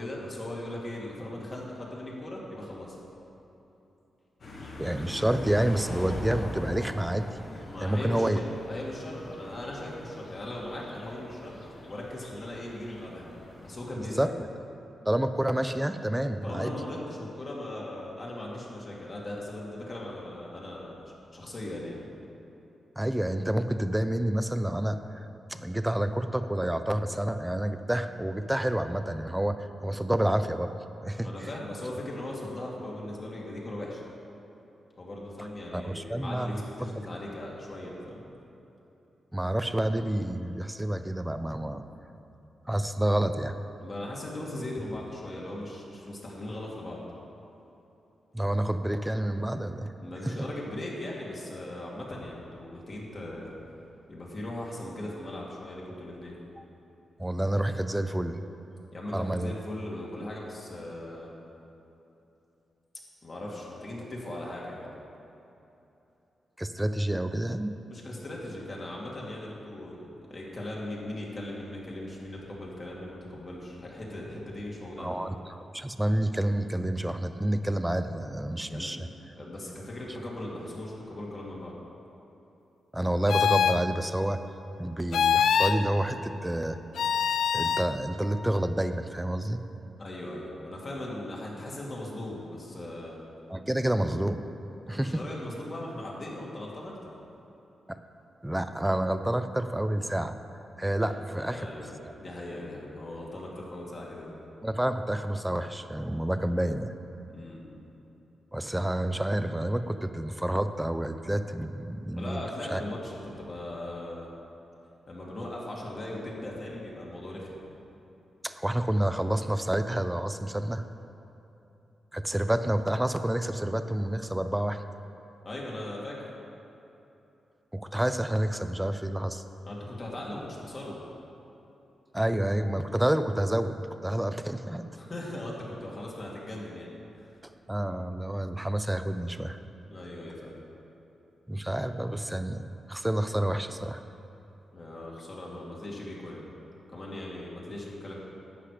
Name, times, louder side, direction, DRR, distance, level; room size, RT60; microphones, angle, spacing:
voice 1, 0.0-3.0 7.7-11.6 11.9-13.3 13.6-14.3 16.4-20.9 21.3-22.0 31.2-34.0 35.0-38.3 43.8-47.0 50.0-53.5 54.1-56.3 58.9-61.3 63.2-64.9 67.9-75.2 78.7-78.9 79.4-81.8 90.0-93.2 94.8-96.9 101.0-101.1 101.4-104.4 107.3-107.8 112.1-114.3 115.1-117.6 125.4-126.2 129.6-131.0 134.9-136.9 137.2-137.3 139.9-140.5 144.7-146.4 146.9-148.2, left 1 dB, 35° left, -4 dB, 2.2 m, -39 dB
sound 1, 4.4-13.8, left 1 dB, 50° left, 1.7 m, -42 dB
voice 2, 4.8-7.3 7.8-8.4 14.2-14.3 15.1-16.7 23.0-25.0 25.5-30.7 31.0-31.5 35.7-36.6 39.3-41.8 42.7-43.6 48.3-49.9 50.3-50.4 57.2-58.4 59.1-59.5 66.6-67.7 75.0-79.0 82.9-84.4 84.8-86.8 87.5-89.6 93.5-94.5 94.9-95.2 97.9-98.0 98.4-100.4 100.8-101.7 104.6-106.9 108.5-112.4 112.7-112.8 118.4-120.8 122.1-124.8 127.7-129.4 132.1-133.8 134.0-134.9 137.4-139.6 141.5-142.6 142.9-144.0, right 1 dB, 5° right, 9 dB, 0.5 m, -29 dB
sound 2, 83.3-83.8 85.1-85.8 87.0-87.9, left 8 dB, 80° left, 0.4 m, -24 dB
11.5 x 8.3 x 5.0 m, 3.0 s
wide cardioid pair, 120°, 0 cm